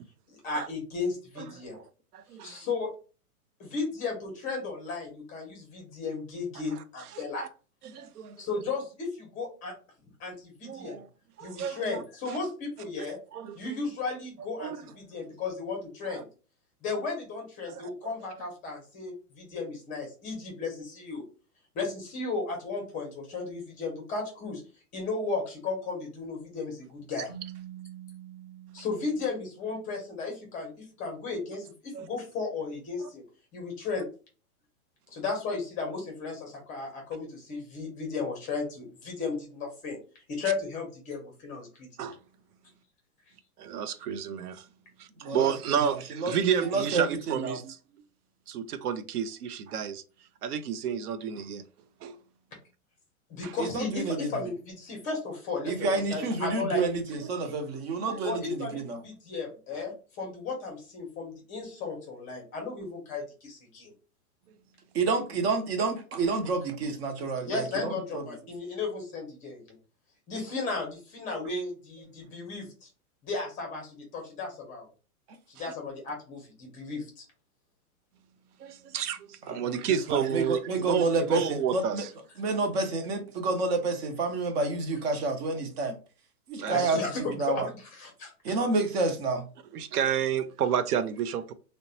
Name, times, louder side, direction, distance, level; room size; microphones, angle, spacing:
voice 1, 0.3-1.8 2.4-2.9 3.6-7.5 8.4-9.7 10.2-11.0 11.4-13.2 13.6-16.2 16.8-21.2 21.7-24.6 24.9-27.3 28.7-33.2 33.5-34.0 35.1-40.0 40.3-41.9 53.3-55.7 56.1-56.8 58.2-63.9 67.5-69.7 70.3-72.9 73.2-74.9 75.5-77.2 86.7-88.3, left 4 dB, 20° left, 0.6 m, -35 dB
voice 2, 2.1-2.6 6.7-7.5 7.8-8.4 10.6-11.1 11.4-12.0 12.3-12.4 13.0-13.1 13.3-13.8 14.6-14.8 16.0-16.2 17.6-18.2 31.9-32.1 42.0-42.2 43.6-44.7 45.0-47.8 48.5-50.0 50.4-51.6 52.0-52.2 53.4-53.5 58.1-58.2 66.3-66.4 75.6-75.7 78.6-82.1 86.6-87.0 89.7-91.5, right 8 dB, 85° right, 0.5 m, -31 dB
Keyboard (musical), 27.3-30.0, right 11 dB, 20° right, 0.3 m, -46 dB
voice 3, 45.2-45.8 46.2-46.3 46.6-47.6 53.6-54.3 55.7-59.0 64.9-68.2 79.6-82.0 82.4-86.0 86.5-87.0 87.4-87.7 88.4-89.4, right 3 dB, 45° right, 0.7 m, -29 dB
2.8 x 2.1 x 2.7 m
hypercardioid pair, 140°, 44 cm